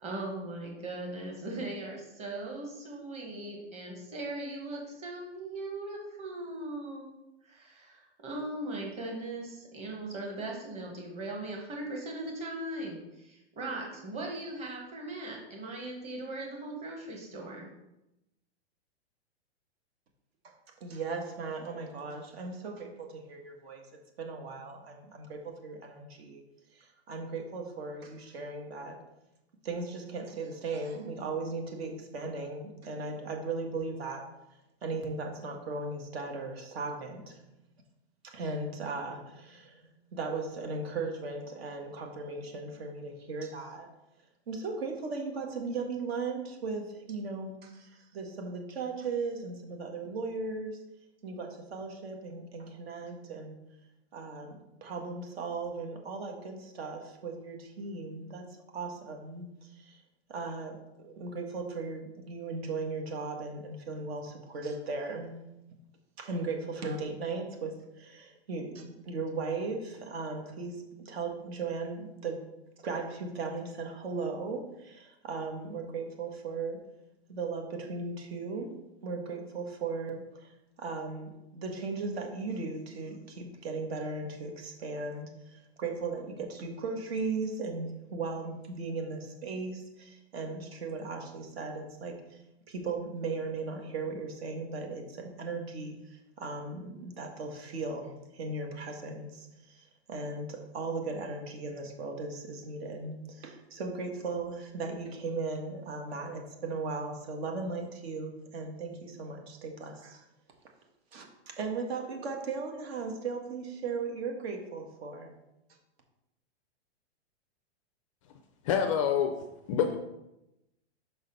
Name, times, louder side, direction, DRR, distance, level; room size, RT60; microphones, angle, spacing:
voice 1, 0.0-7.1 7.4-17.7, right 2 dB, 20° right, -1 dB, 1.4 m, -39 dB
voice 2, 20.8-23.8 24.2-26.4 26.7-29.0 29.6-34.2 34.8-37.4 38.2-43.9 44.5-50.8 51.2-53.6 54.1-58.4 58.7-60.0 60.3-65.4 66.2-72.5 72.8-76.8 77.3-78.7 79.0-80.5 80.8-92.4 92.7-110.2 111.1-111.2 111.5-115.3, right 3 dB, 65° right, 2 dB, 1.6 m, -37 dB
voice 3, 118.6-120.0, left 8 dB, 30° left, 5 dB, 0.4 m, -27 dB
5.8 x 4.0 x 5.2 m, 0.90 s
hypercardioid pair, 150°, 34 cm